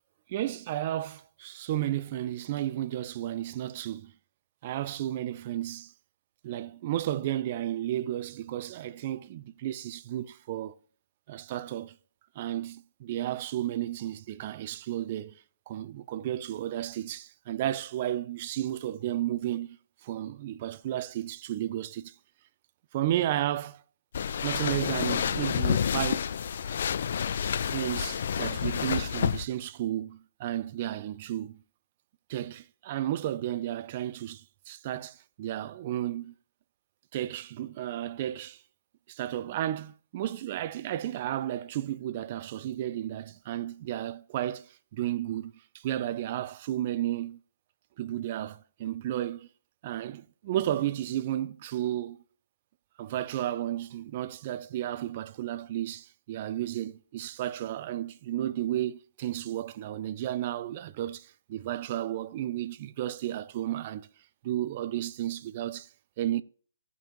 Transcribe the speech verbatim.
Yes, I have so many friends. It's not even just one, it's not two. I have so many friends. Like most of them, they are in Lagos because I think the place is good for a startup and they have so many things they can explore there com- compared to other states. And that's why you see most of them moving from a particular state to Lagos State. For me, I have nothing less than maybe five friends that we finished from the same school and they are into tech. And most of them, they are trying to s- start their own tech uh, tech startup. And most, I, thi- I think I have like two people that have succeeded in that, and they are quite doing good. Whereby they have so many people they have employed, and most of it is even through uh, virtual ones, not that they have a particular place they are using. It's virtual, and you know the way things work now. Nigeria now adopt the virtual work in which you just stay at home and do all these things without any.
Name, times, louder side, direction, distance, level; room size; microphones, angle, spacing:
voice 1, 0.3-4.1 4.6-5.9 6.4-10.8 11.3-11.9 12.3-19.8 20.0-22.1 22.9-23.8 24.4-26.3 27.4-31.6 32.3-36.3 37.1-38.6 39.1-47.4 48.0-49.5 49.8-52.2 53.0-64.1 64.4-65.9 66.2-66.4, right 12 dB, 35° right, 0.6 m, -33 dB
sound 1, 24.1-29.4, left 8 dB, 55° left, 0.3 m, -29 dB
16.5 x 5.5 x 3.1 m
hypercardioid pair, 155°, 0 cm